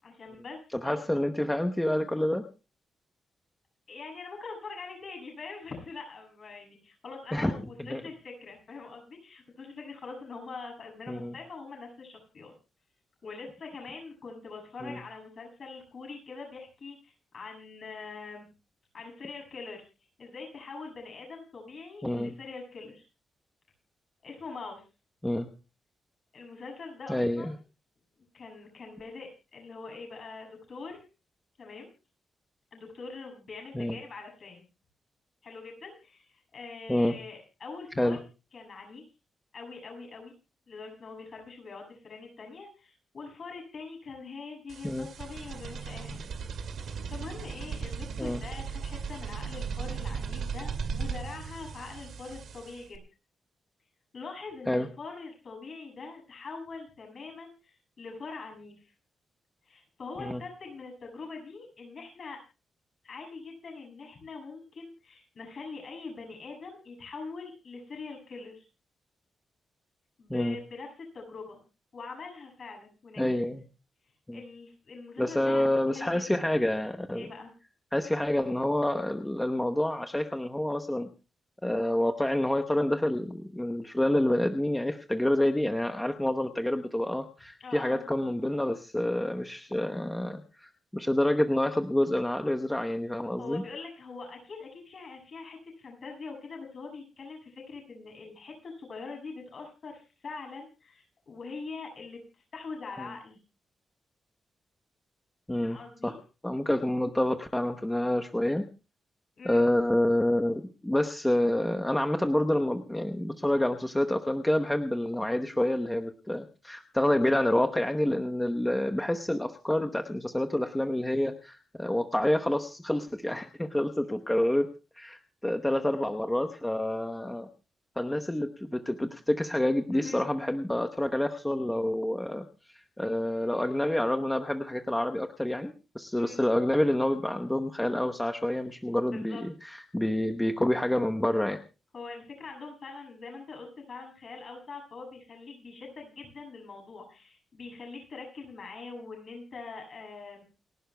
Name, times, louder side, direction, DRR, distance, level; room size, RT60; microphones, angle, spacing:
voice 1, 0.0-1.2 3.9-12.5 13.2-18.5 18.9-19.8 20.2-23.0 24.2-24.8 26.3-27.5 28.3-31.0 31.6-31.9 32.7-34.6 35.4-38.2 38.5-39.0 39.5-40.3 40.7-46.2 46.8-53.0 54.1-58.9 59.6-62.4 63.0-68.7 70.2-71.6 71.9-73.4 74.3-75.6 75.9-76.3 77.1-77.5 87.6-88.0 93.4-103.4 105.6-106.2 109.4-109.7 129.9-130.3 136.1-136.5 139.1-139.4 141.9-150.4, left 4 dB, 45° left, 2 dB, 7.9 m, -43 dB
voice 2, 0.7-2.4 7.3-7.5 7.9-8.0 11.1-11.4 14.8-15.0 22.0-22.3 25.2-25.5 27.1-27.6 33.7-34.0 36.9-37.2 38.0-38.2 44.8-45.1 48.2-48.4 54.7-54.9 60.2-60.4 70.3-70.6 73.2-73.6 74.3-74.4 75.2-77.3 77.9-81.1 81.6-93.6 103.0-103.1 105.5-106.2 106.4-108.6 109.4-124.7 124.9-127.5 128.0-141.6, left 1 dB, 5° left, 6 dB, 0.9 m, -28 dB
sound 1, 44.7-53.0, right 6 dB, 65° right, 2.2 m, -37 dB
29.0 x 12.0 x 2.3 m, 0.33 s
wide cardioid pair, 165°, 0 cm